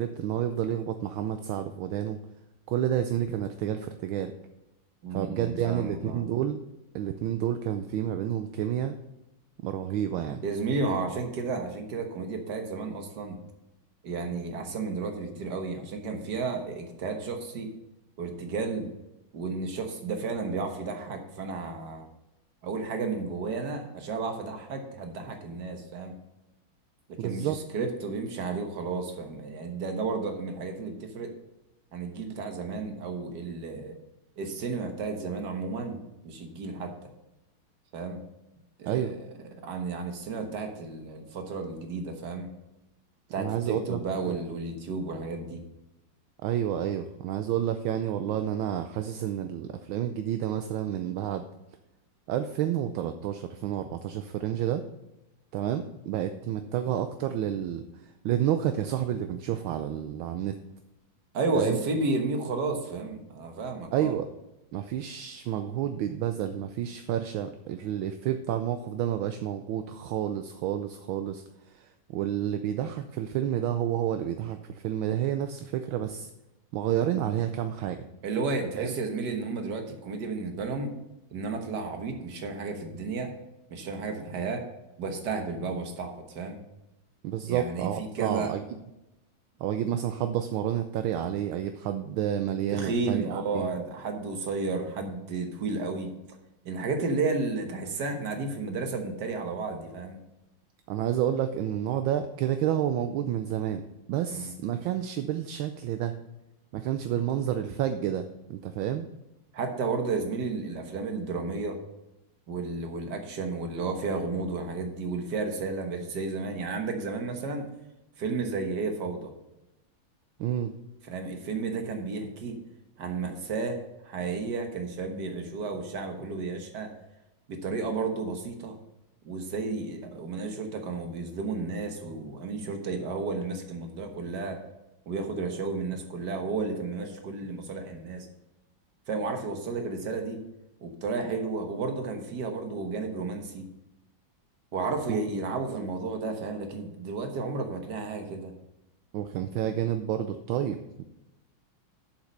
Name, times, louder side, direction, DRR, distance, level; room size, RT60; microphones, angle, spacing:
voice 1, 0.0-2.2 2.7-4.3 5.1-6.6 6.9-9.0 9.6-10.4 27.2-27.6 38.9-39.1 43.4-44.0 44.3-44.4 46.4-51.4 52.3-54.8 55.5-57.8 58.2-60.5 61.5-61.8 63.9-64.3 64.7-71.4 71.7-76.3 76.7-78.0 78.7-78.9 87.2-88.7 89.6-93.7 100.9-103.8 104.1-106.2 106.7-109.1 120.4-120.7 145.1-145.2 149.1-150.8, right 10 dB, 80° right, 8 dB, 1.4 m, -30 dB
voice 2, 5.0-6.2 10.4-13.4 14.0-17.7 18.2-18.9 19.3-22.1 22.6-26.1 27.2-31.3 31.9-34.0 34.4-37.1 37.9-38.2 38.8-39.2 39.6-42.5 43.3-45.6 61.3-64.2 78.2-80.9 81.3-83.3 83.7-84.6 85.0-86.6 87.5-88.6 92.7-96.1 96.6-100.2 104.3-104.5 109.5-111.8 112.5-117.7 118.2-119.3 121.0-122.6 123.0-126.9 127.5-128.8 129.2-134.6 135.1-138.3 139.1-140.4 140.8-143.6 144.7-148.5, right 4 dB, 55° right, 5 dB, 1.8 m, -32 dB
7.6 x 7.2 x 5.4 m, 0.93 s
omnidirectional pair, 2.3 m